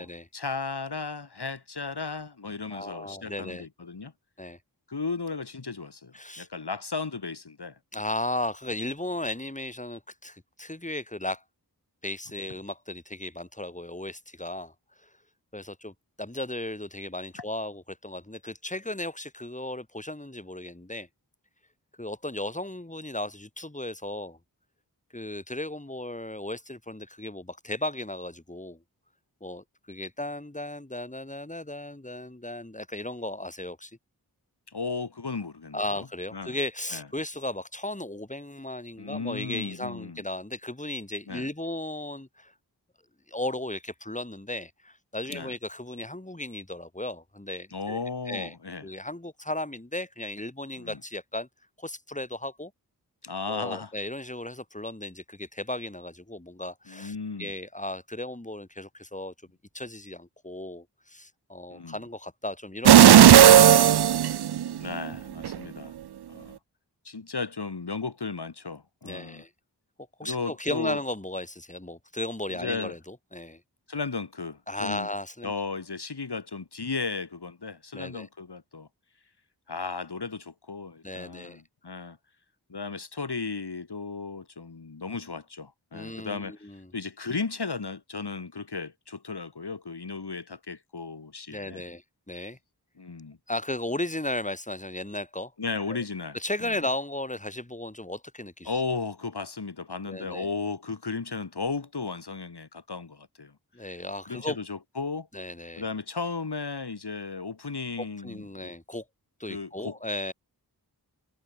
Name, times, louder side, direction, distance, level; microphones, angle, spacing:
voice 1, 0.3-4.1 4.9-7.8 34.7-36.1 36.3-36.6 36.9-37.1 39.0-40.2 41.3-41.5 45.3-45.5 47.7-48.9 50.8-51.0 53.2-53.9 56.9-57.5 61.7-62.0 64.8-65.9 66.3-66.6 67.0-69.4 70.2-71.0 72.5-72.9 73.9-75.1 75.4-78.9 79.7-82.2 82.7-91.8 93.0-93.4 95.6-96.8 98.6-103.5 104.3-105.3 105.8-108.7 109.5-110.0, left 4 dB, 75° left, 4.9 m, -35 dB
voice 2, 2.7-3.7 4.4-4.6 6.1-6.5 7.9-11.4 12.0-14.7 15.0-15.1 15.5-21.1 22.0-24.4 25.1-28.8 29.4-34.0 35.7-42.5 43.3-48.0 48.3-48.5 48.8-51.5 51.8-52.7 53.5-59.3 59.7-63.4 63.7-64.0 69.0-69.5 70.2-73.6 74.7-75.5 77.9-78.3 81.0-81.6 85.9-86.9 91.5-92.6 93.5-95.5 95.9-96.0 96.3-98.7 100.1-100.5 103.7-104.6 105.3-105.9 108.0-109.0 109.4-110.3, left 1 dB, 20° left, 5.5 m, -35 dB
sound 1, 62.9-65.0 65.4-65.6, right 10 dB, 75° right, 0.5 m, -13 dB
wide cardioid pair, 60°, 39 cm